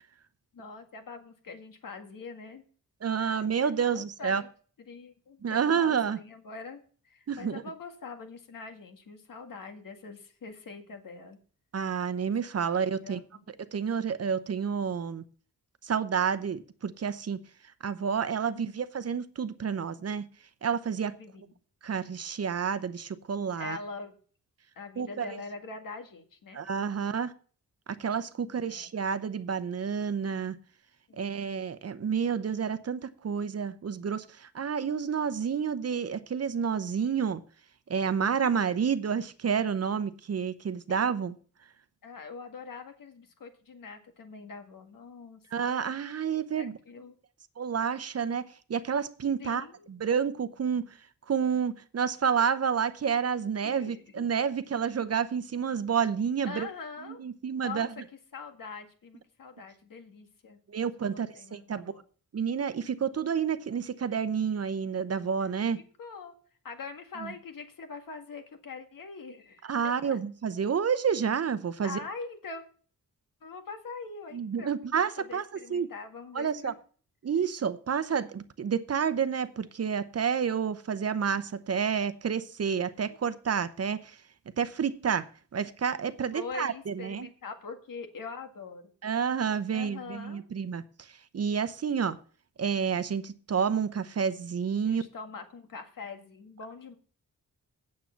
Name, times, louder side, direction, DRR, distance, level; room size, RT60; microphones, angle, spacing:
voice 1, 0.5-2.6 3.2-4.5 4.9-11.4 12.7-13.4 18.5-18.7 21.2-21.5 23.6-24.2 24.8-27.0 28.4-28.9 31.1-31.4 40.9-41.1 42.0-45.7 46.5-47.2 49.4-49.9 53.6-54.3 56.4-57.2 57.6-58.0 58.3-62.0 65.8-66.3 66.6-70.2 71.8-72.6 73.4-76.8 83.0-83.2 86.3-88.9 89.7-90.4 94.8-97.0, left 4 dB, 70° left, 5 dB, 1.9 m, -44 dB
voice 2, 3.0-4.4 5.4-6.2 7.3-7.6 11.7-13.2 13.7-15.2 15.8-17.4 17.8-20.2 20.6-21.1 21.8-23.8 25.0-25.2 26.5-27.3 28.0-30.6 31.2-37.4 37.9-41.3 45.5-46.8 47.6-50.9 51.3-56.7 57.1-57.9 60.7-61.9 62.3-65.8 69.7-72.0 74.3-75.4 75.7-75.9 76.3-76.7 77.2-84.2 84.6-85.3 85.5-87.3 89.0-90.8 91.3-92.2 92.6-95.0, right 7 dB, 45° right, 13 dB, 0.8 m, -29 dB
9.4 x 7.5 x 5.8 m, 0.42 s
wide cardioid pair, 120°, 34 cm